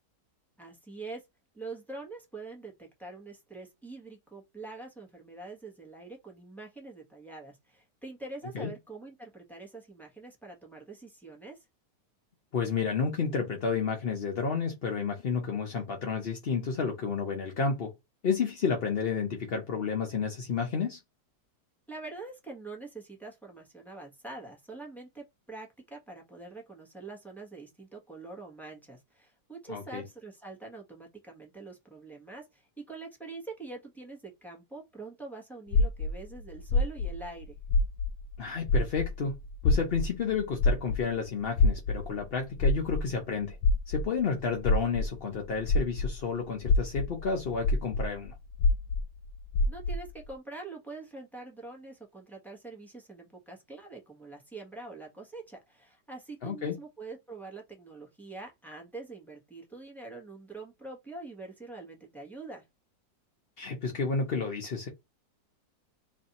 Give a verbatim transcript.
Así es, los drones pueden detectar un estrés hídrico, plagas o enfermedades desde el aire con imágenes detalladas. ¿Te interesa Ok. saber cómo interpretar esas imágenes para tomar decisiones? Pues mira, nunca he interpretado imágenes de drones, pero imagino que muestran patrones distintos a lo que uno ve en el campo. ¿Es difícil aprender a identificar problemas en esas imágenes? La verdad es que no necesitas formación avanzada, solamente práctica para poder reconocer las zonas de distinto color o manchas. Muchas Ok. apps resaltan automáticamente los problemas y con la experiencia que ya tú tienes de campo, pronto vas a unir lo que ves desde el suelo y el aire. Ay, perfecto. Pues al principio debe costar confiar en las imágenes, pero con la práctica yo creo que se aprende. ¿Se pueden rentar drones o contratar el servicio solo con ciertas épocas o hay que comprar uno? No tienes que comprarlo, puedes rentar drones o contratar servicios en épocas clave, como la siembra o la cosecha. Así tú Ok. mismo puedes probar la tecnología antes de invertir tu dinero en un dron propio y ver si realmente te ayuda. Ay, pues qué bueno que lo dices.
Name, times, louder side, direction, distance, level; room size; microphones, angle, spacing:
voice 1, 0.6-1.2 1.5-11.6 21.9-37.6 49.7-62.6, right 3 dB, ahead, 1.0 m, -45 dB
voice 2, 12.5-17.9 18.2-21.0 29.7-30.0 38.4-39.3 39.6-43.6 43.9-48.3 56.4-56.8 63.6-64.9, left 5 dB, 55° left, 0.7 m, -31 dB
sound 1, 35.7-38.4 38.6-46.2 46.6-50.1, left 3 dB, 80° left, 1.2 m, -27 dB
3.2 x 2.6 x 4.0 m
omnidirectional pair, 1.8 m